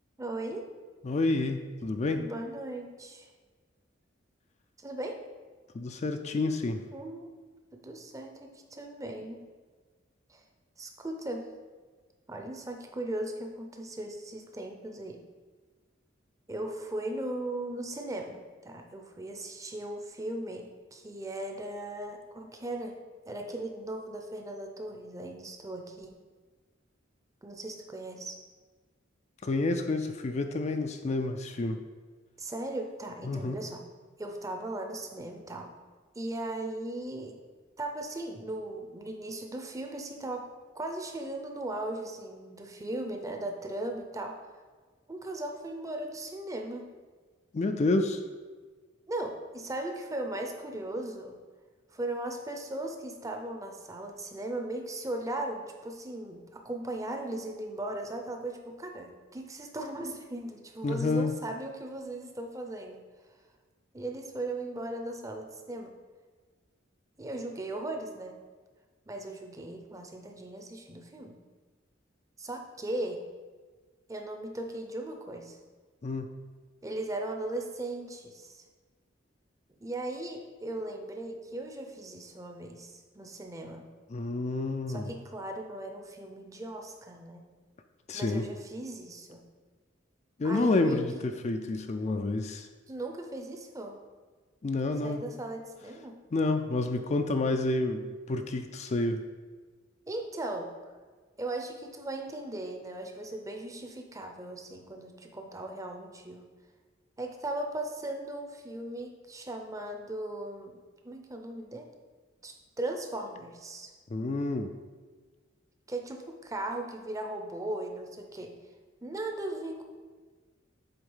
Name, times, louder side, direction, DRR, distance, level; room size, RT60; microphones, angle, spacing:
voice 1, 0.2-0.6 2.2-3.3 4.8-5.2 6.9-7.3 7.7-9.4 10.3-10.4 10.8-11.4 12.3-15.2 16.5-23.0 23.3-26.2 27.4-28.4 32.4-33.8 34.2-35.7 36.1-37.4 37.8-40.5 40.7-44.4 45.1-46.9 49.1-51.4 51.9-63.0 63.9-65.9 67.2-68.4 69.1-71.4 72.4-73.2 74.1-75.6 76.8-78.6 79.8-83.9 84.9-87.5 88.1-89.4 90.4-91.2 92.9-94.0 95.0-96.2 100.1-100.7 101.4-106.5 107.2-110.8 111.0-111.9 112.4-113.9 115.9-118.5 119.0-119.8, right 1 dB, 15° right, 3 dB, 0.6 m, -38 dB
voice 2, 1.0-2.2 5.7-6.8 29.4-31.8 33.2-33.6 47.5-48.2 60.8-61.3 76.0-76.3 84.1-85.1 88.1-88.5 90.4-92.7 94.6-95.2 96.3-99.2 114.1-114.7, left 2 dB, 35° left, 6 dB, 0.4 m, -29 dB
7.9 x 3.7 x 5.5 m, 1.4 s
head